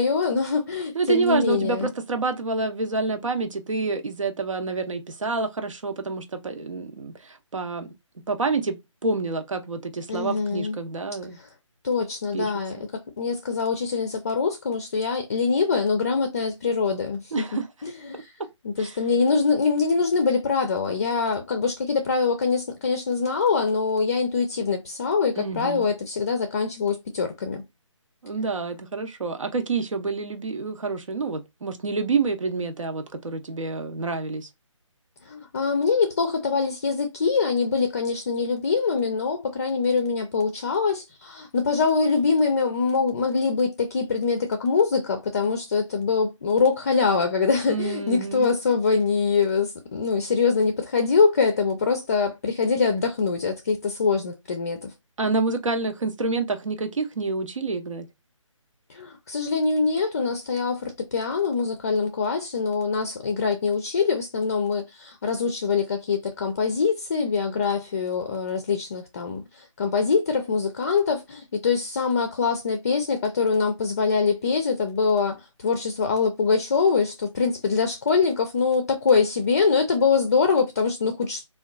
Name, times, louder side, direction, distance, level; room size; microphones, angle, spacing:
voice 1, 0.0-1.9 10.1-10.8 11.4-11.5 11.8-17.4 17.8-18.3 18.6-27.6 35.2-54.9 58.9-81.5, left 5 dB, 30° left, 0.4 m, -24 dB
voice 2, 0.9-7.9 8.3-11.4 12.3-12.5 12.8-12.9 17.3-17.6 18.8-18.9 25.4-25.9 28.2-34.5 47.7-48.5 55.2-58.0, right 4 dB, 75° right, 0.8 m, -28 dB
3.7 x 2.3 x 2.2 m
figure-of-eight pair, 155°, 17 cm